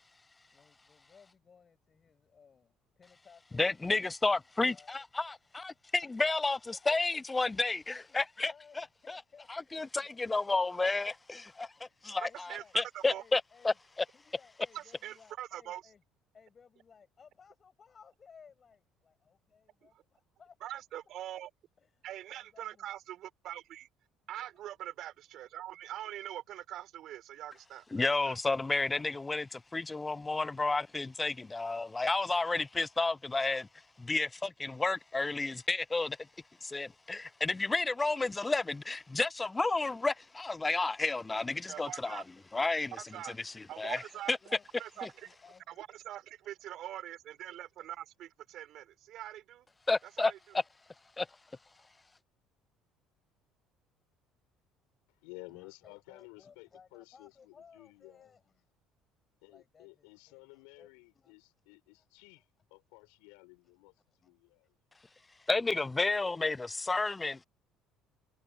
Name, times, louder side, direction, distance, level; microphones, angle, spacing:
voice 1, 0.5-4.3 4.7-5.4 6.0-6.9 7.4-11.0 11.8-12.8 13.1-13.8 14.1-16.0 16.3-20.6 21.8-22.9 24.3-24.6 43.4-43.6 44.4-44.7 45.2-45.8 47.8-47.9 55.5-58.7 59.5-61.4 61.7-62.1 62.4-62.5 63.6-63.8 64.1-64.7, left 6 dB, 40° left, 7.2 m, -61 dB
voice 2, 3.5-9.2 9.5-11.7 12.0-13.7 27.9-33.7 34.0-36.2 36.6-42.2 42.5-42.9 43.4-44.0 44.3-44.4 45.0-45.1 49.9-50.3 51.2-51.3 65.5-67.5, left 3 dB, 20° left, 0.4 m, -31 dB
voice 3, 12.5-13.2 14.7-15.8 19.8-19.9 20.6-21.5 22.0-23.9 24.3-28.4 41.7-42.2 42.6-43.4 43.7-44.3 44.8-45.3 45.7-49.6 50.2-50.4, right 12 dB, 65° right, 4.1 m, -43 dB
voice 4, 55.2-58.3 59.4-62.4 62.7-63.9 64.2-64.7, left 32 dB, 80° left, 5.7 m, -54 dB
supercardioid pair, 75°, 0 cm